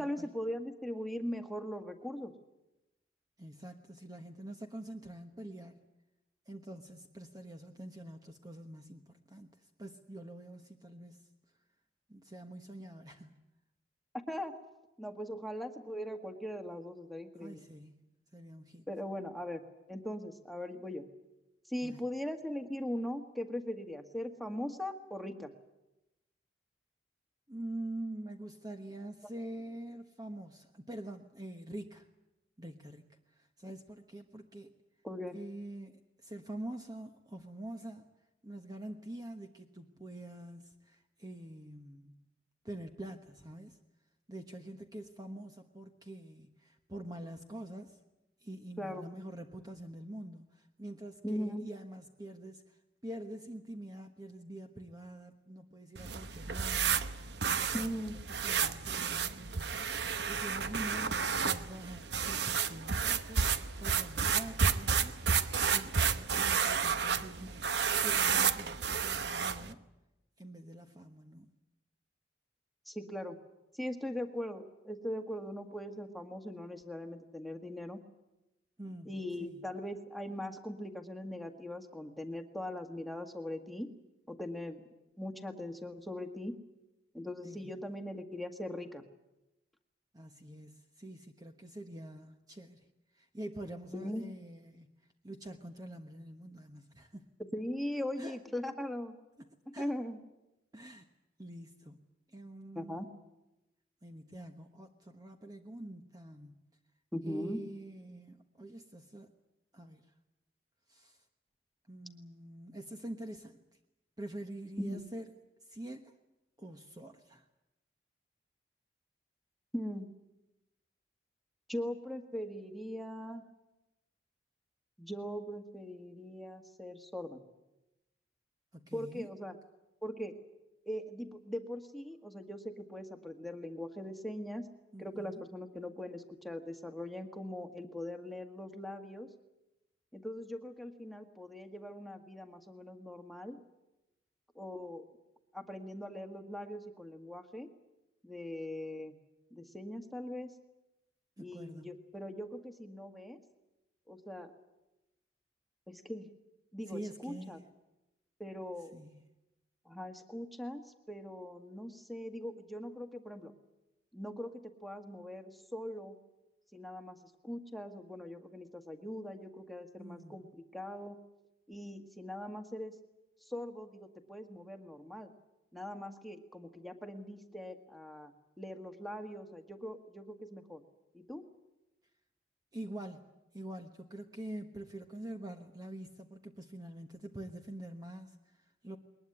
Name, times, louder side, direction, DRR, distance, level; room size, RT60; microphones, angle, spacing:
voice 1, 0.0-2.3 14.3-14.6 15.0-17.6 18.9-19.6 19.9-21.0 21.7-25.5 35.0-35.4 48.8-49.0 51.2-51.7 57.7-58.2 72.8-73.4 73.7-78.0 79.0-83.9 84.3-84.8 85.2-86.6 87.1-89.0 93.9-94.2 97.5-99.1 99.8-100.2 102.7-103.1 107.1-107.6 114.8-115.0 119.7-120.1 121.7-123.5 125.0-127.4 128.9-129.6 130.0-130.3 130.8-134.7 135.0-139.3 140.1-143.6 144.5-145.1 145.5-147.7 148.2-149.2 149.5-150.5 151.4-153.4 154.1-154.5 155.9-156.3 156.7-157.6 158.4-158.9 159.8-160.8 161.1-163.5 164.1-166.2 166.7-171.2 171.7-173.0 173.4-175.3 175.7-178.3 178.6-180.8 181.1-181.4, left 1 dB, ahead, 5 dB, 1.7 m, -40 dB
voice 2, 3.4-5.8 6.5-11.3 12.1-13.4 17.4-18.9 21.8-22.0 27.5-32.1 32.6-34.7 35.3-38.1 38.4-42.2 42.6-43.8 44.3-48.0 48.4-58.1 58.4-61.2 61.4-65.2 65.7-69.8 70.4-71.5 78.8-79.1 79.4-79.6 87.4-87.8 90.1-92.9 93.1-95.0 95.2-97.2 98.2-98.4 99.7-100.0 100.7-101.0 101.4-102.0 102.3-103.1 104.0-106.6 107.3-109.3 109.7-110.0 110.9-111.2 111.9-113.6 114.2-115.3 115.6-116.2 116.6-117.4 128.7-129.3 134.9-135.4 151.4-151.9 156.9-157.6 158.9-159.2 170.0-170.5 182.7-183.3 183.5-189.0, right 1 dB, 20° right, 4 dB, 1.2 m, -46 dB
sound 1, 55.9-69.7, right 6 dB, 65° right, 1.0 m, -31 dB
21.5 x 20.0 x 9.8 m, 0.95 s
head